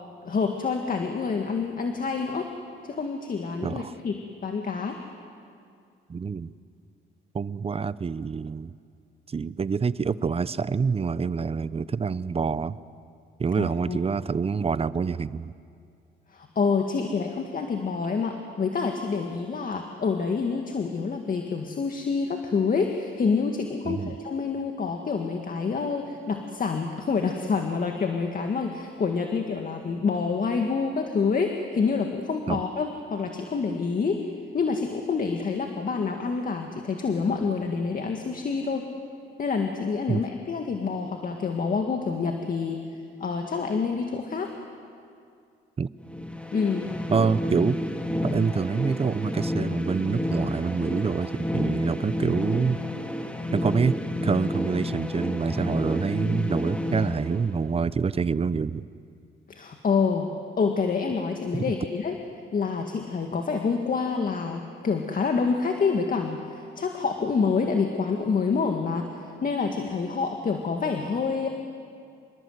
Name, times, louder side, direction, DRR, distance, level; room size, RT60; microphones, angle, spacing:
voice 1, 0.2-2.5 2.8-5.0 13.6-14.0 16.3-34.3 34.5-38.9 39.4-42.8 43.2-44.5 46.5-46.9 59.5-60.3 60.6-62.2 62.5-71.5, left 5 dB, 45° left, 3 dB, 1.9 m, -27 dB
voice 2, 3.6-3.9 6.1-6.5 7.3-8.7 9.3-12.8 13.4-15.5 23.8-24.2 32.5-32.6 40.1-40.2 45.8-45.9 47.1-47.8 48.2-52.8 53.5-58.9 61.5-61.7, right 5 dB, 30° right, 17 dB, 0.7 m, -26 dB
sound 1, 46.0-58.0, left 1 dB, 5° left, 2.1 m, -30 dB
27.0 x 21.5 x 8.0 m, 2.4 s
cardioid pair, 90°, 20 cm